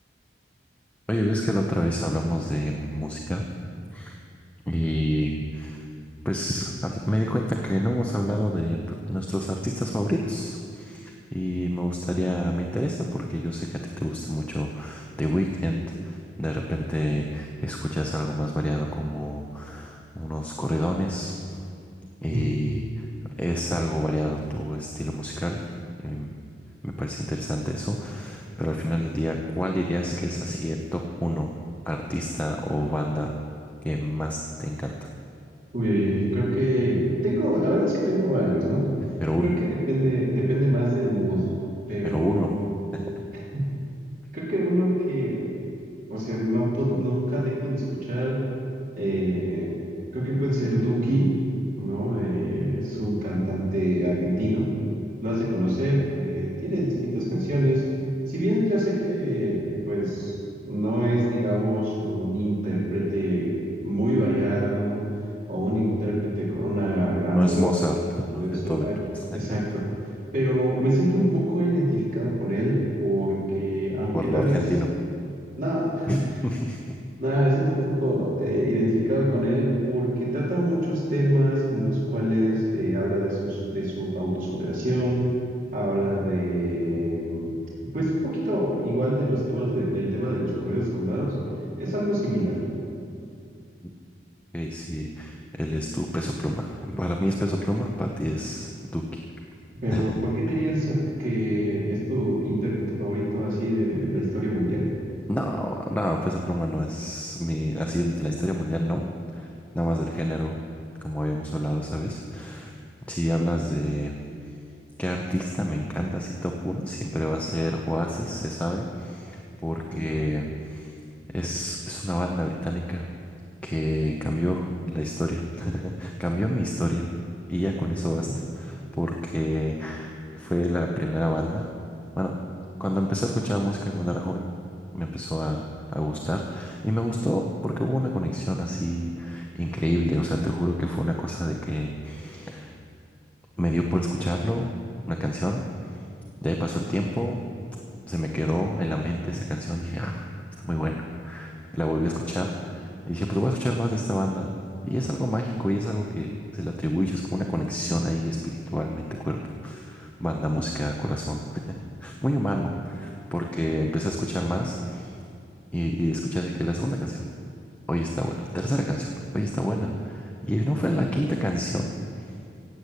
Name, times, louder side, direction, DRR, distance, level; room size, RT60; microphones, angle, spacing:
voice 1, 1.1-3.5 3.9-4.2 4.7-5.8 6.2-21.3 22.2-23.1 23.4-25.6 26.0-26.3 26.8-31.5 31.9-33.3 33.8-34.9 39.2-39.5 42.0-42.5 42.9-43.1 67.3-69.2 74.1-74.9 76.1-76.9 94.5-99.2 99.9-100.2 105.3-109.0 109.3-110.6 111.0-112.7 113.1-114.1 115.0-121.0 121.3-123.1 123.6-127.1 127.5-131.7 132.2-132.4 132.8-134.4 134.9-142.7 143.6-144.7 145.1-146.0 146.4-147.4 148.1-150.3 150.6-154.5 154.8-159.4 159.6-165.2 165.7-167.2 167.9-171.8 172.2-172.3, equal, 10° left, 0 dB, 0.9 m, -28 dB
voice 2, 35.7-38.9 39.4-41.5 41.9-42.7 43.3-43.8 44.3-45.5 46.1-48.4 48.9-49.8 50.1-51.3 51.8-54.7 55.2-57.9 58.3-60.4 60.6-63.5 63.8-65.0 65.5-67.7 68.3-69.0 69.3-69.9 70.3-74.6 75.6-76.2 77.2-85.3 85.7-87.5 87.9-91.4 91.8-92.6 99.8-105.0 119.9-120.2 127.8-127.9 128.2-128.3, equal, 50° right, -6 dB, 3.7 m, -25 dB
16.0 x 8.7 x 8.4 m, 2.5 s
head